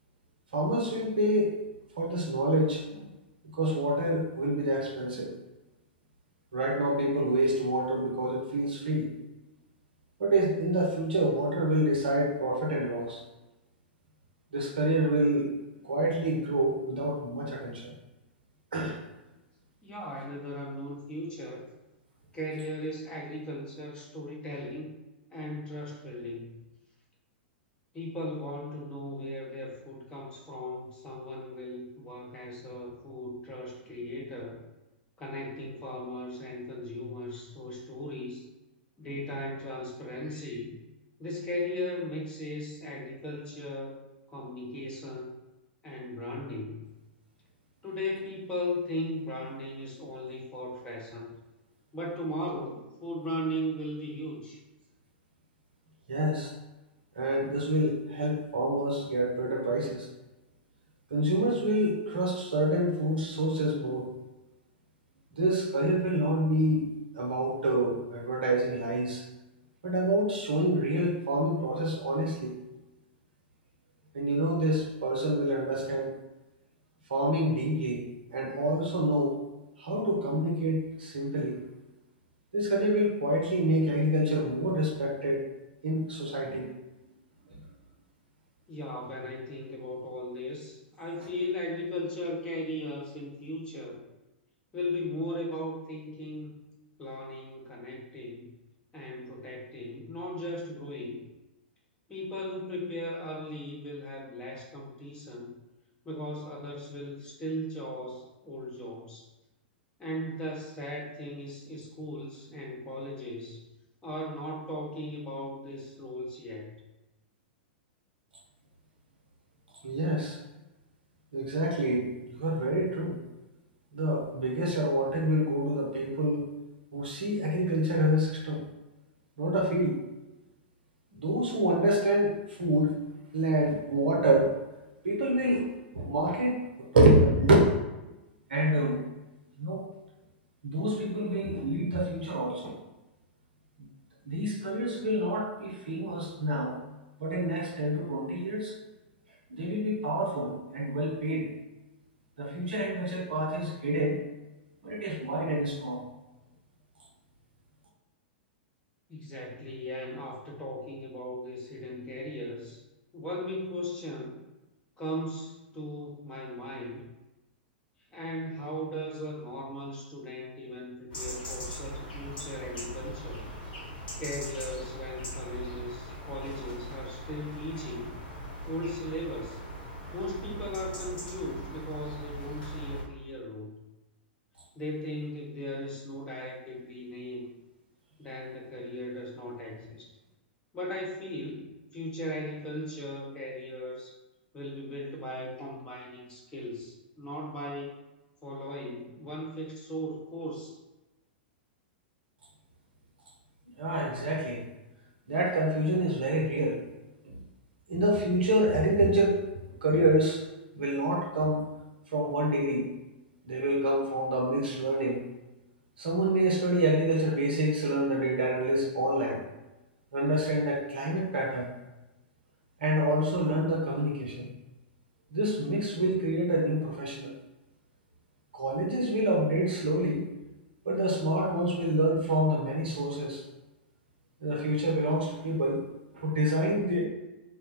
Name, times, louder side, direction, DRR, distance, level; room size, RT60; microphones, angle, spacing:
voice 1, 0.5-1.6 2.0-3.1 3.5-5.3 6.5-9.1 10.2-13.2 14.5-15.5 15.8-17.9 18.7-19.0 56.1-56.5 57.2-60.1 61.1-64.1 65.4-66.9 67.1-69.2 69.8-72.5 74.1-76.2 77.1-78.0 78.3-79.4 79.8-81.6 82.5-85.4 85.8-86.7 119.8-120.4 121.3-123.2 123.9-126.5 126.9-128.6 129.4-130.0 131.1-133.0 133.3-134.6 135.0-135.7 135.9-137.8 138.5-139.0 139.6-139.9 140.6-142.8 144.2-146.8 147.2-148.7 149.5-151.5 152.4-154.2 154.8-156.1 203.8-204.6 205.3-206.8 207.2-207.4 207.9-209.4 209.8-210.4 210.7-211.6 212.1-212.9 213.4-215.2 216.0-219.4 220.1-221.7 222.8-224.5 225.3-227.3 228.5-230.3 230.8-233.4 234.4-235.8 236.1-237.1, right 1 dB, 65° right, -1 dB, 0.7 m, -27 dB
voice 2, 19.8-21.7 22.3-24.9 25.3-26.6 27.9-34.6 35.2-38.5 39.0-40.8 41.2-44.0 44.3-45.4 45.8-46.9 47.8-51.3 51.9-54.6 88.7-94.0 94.7-96.6 97.0-98.5 98.9-101.2 102.1-105.5 106.0-109.3 110.0-113.6 114.0-116.8 159.1-162.8 163.1-164.4 165.0-167.1 168.1-173.5 174.2-178.2 178.6-179.6 180.1-183.8 184.8-187.5 188.2-190.1 190.7-194.2 194.5-198.0 198.4-200.8, left 1 dB, 15° left, -2 dB, 0.7 m, -37 dB
sound 1, 171.1-183.0, equal, 65° left, 1.3 m, -40 dB
2.5 x 2.1 x 3.8 m, 1.0 s
figure-of-eight pair, 100°, 6 cm